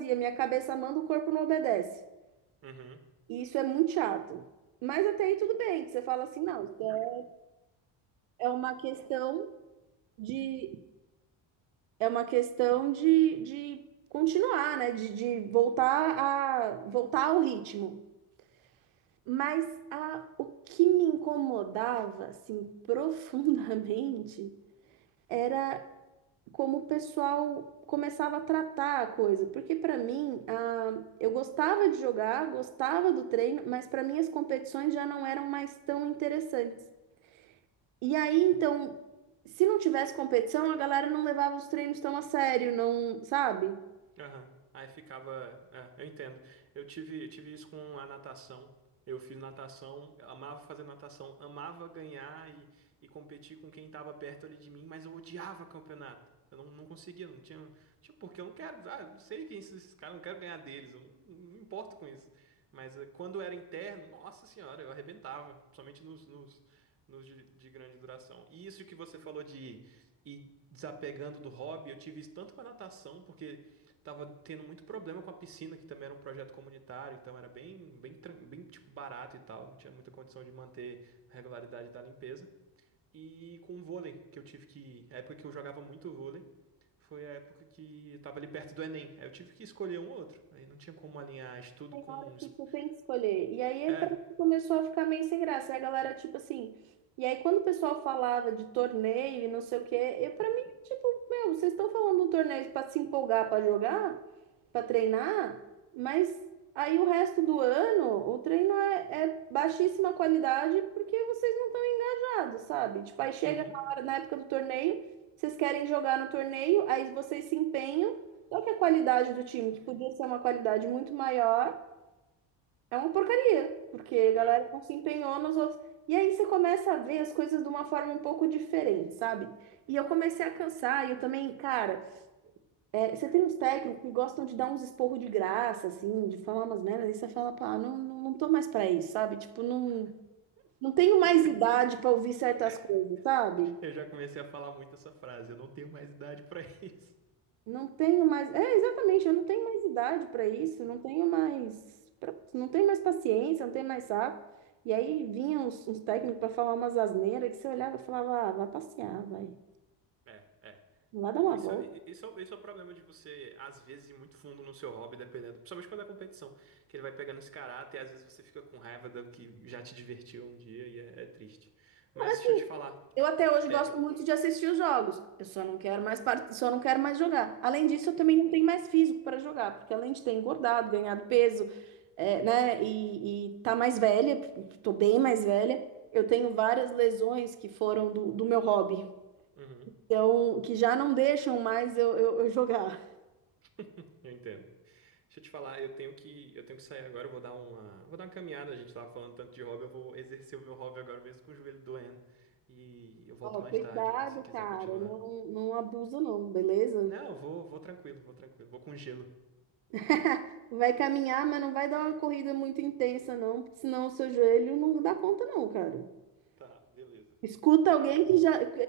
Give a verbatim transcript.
minha cabeça manda, o corpo não obedece. Uhum. E isso é muito chato. Mas até aí tudo bem, que você fala assim, não, isso é, é uma questão de... É uma questão de, de continuar, né? De, de voltar, a, voltar ao ritmo. Mas a, o que me incomodava, assim, profundamente, era como o pessoal começava a tratar a coisa. Porque para mim, a, eu gostava de jogar, gostava do treino, mas para mim as competições já não eram mais tão interessantes. E aí, então, se não tivesse competição, a galera não levava os treinos tão a sério, não, sabe? Aham, aí ficava... É, eu entendo. Eu tive, eu tive isso com a natação. Eu fiz natação, amava fazer natação, amava ganhar e, e competir com quem estava perto ali de mim, mas eu odiava campeonato. Eu não, não conseguia, não tinha... Tipo, porque eu não quero... Ah, não sei quem são esses caras, não quero ganhar deles, eu não, não me importo com isso. Mas quando era interno, nossa senhora, eu arrebentava, principalmente nos... nos nos de, de grande duração. E isso que você falou de ir desapegando do hobby, eu tive isso tanto com a natação, porque estava tendo muito problema com a piscina, que também era um projeto comunitário, então era bem, bem, bem tipo, barato e tal, não tinha muita condição de manter a regularidade da limpeza. E com o vôlei, que eu tive que... A época que eu jogava muito vôlei, foi a época que eu estava ali perto do Enem. Aí eu tive que escolher um ou outro. Aí não tinha como alinhar estudo é com... Que tu tem que escolher. E aí é. começou a ficar meio sem graça. Aí a galera, tipo assim... E aí quando o pessoal falava de torneio e não sei o quê, eu pra mim, tipo, meu, vocês estão falando de um torneio pra se empolgar pra jogar, pra treinar, mas aí o resto do ano, o treino é, é baixíssima qualidade porque vocês não estão engajados, sabe? Tipo, aí chega na, hora, na época do torneio, vocês querem jogar no torneio, aí vocês se empenham, só que a qualidade do time, que podia ser uma qualidade muito maior, é uma porcaria, porque a galera não se empenhou nos outros... E aí você começa a ver as coisas de uma forma um pouco diferente, sabe? E eu comecei a cansar, e eu também, cara... É, você tem uns técnicos que gostam de dar uns esporros de graça, assim, de falar umas merdas, aí você fala, pá, não, não, não tô mais pra isso, sabe? Tipo, não, não tenho mais idade pra ouvir certas coisas, sabe? Eu já comecei a falar muito essa frase, eu não tenho mais idade pra isso. Não tenho mais... É, exatamente, eu não tenho mais idade pra isso, não tenho mais... Não tenho mais paciência, não tenho mais saco. E aí vinham uns, uns técnicos para falar umas asneiras que você olhava e falava, ah, vai passear, vai. É, é. Não vai dar uma volta. Isso, isso, isso é o problema de você, às vezes, ir muito fundo no seu hobby, dependendo, principalmente quando é competição, que ele vai pegando esse caráter e às vezes você fica com raiva do que já te divertiu um dia e é, é triste. Mas, Mas assim, deixa eu te falar. Eu até hoje é. gosto muito de assistir os jogos. Eu só não quero mais part... só não quero mais jogar. Além disso, eu também não tenho mais físico para jogar, porque além de ter engordado, ganhado peso... É, né, e, e tá mais velha, tô bem mais velha, eu tenho várias lesões que foram do, do meu hobby, uhum. Então, que já não deixam mais eu, eu, eu jogar. Eu entendo. Deixa eu te falar, eu tenho que, eu tenho que sair agora, eu vou dar uma, vou dar uma caminhada, a gente tava falando tanto de hobby, eu vou exercer o meu hobby agora mesmo com o joelho doendo. E eu volto oh, mais cuidado, tarde. Cuidado, cara, não, não abusa não, beleza? Não, eu vou, vou tranquilo, vou tranquilo, vou com gelo. Vai caminhar, mas não vai dar uma corrida muito intensa, não, porque senão o seu joelho não dá conta, não, cara. Tá, beleza. Escuta alguém que já.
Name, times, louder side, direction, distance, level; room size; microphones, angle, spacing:
voice 1, 0.0-1.9 3.3-4.4 4.8-7.3 8.4-9.5 10.2-10.8 12.0-13.8 14.1-18.0 19.3-24.5 25.3-25.9 26.6-36.7 38.0-39.0 39.6-43.8 91.9-94.0 94.4-96.8 97.2-104.2 104.7-105.6 105.9-106.4 106.8-115.0 115.4-118.2 118.5-121.8 122.9-125.8 126.1-129.5 129.9-132.0 132.9-140.2 140.8-143.8 147.7-151.8 152.2-154.4 154.8-159.5 161.1-161.8 172.2-172.6 173.2-181.8 182.2-189.1 190.1-193.0 203.4-207.2 209.9-216.1 217.4-218.8, right 13 dB, 85° right, 0.6 m, -29 dB
voice 2, 2.6-3.0 44.2-44.5 44.7-48.7 49.1-56.2 56.5-82.5 83.1-86.4 87.0-92.8 93.9-94.1 113.4-113.8 119.7-119.8 124.4-124.6 139.9-140.0 141.2-141.4 142.6-142.9 143.8-147.1 160.3-160.8 161.3-172.9 173.7-173.8 189.6-189.9 193.8-205.2 207.1-209.3 216.6-217.3 218.0-218.2, right 6 dB, 30° right, 0.8 m, -45 dB
7.1 x 5.2 x 6.8 m
cardioid pair, 135°, 47 cm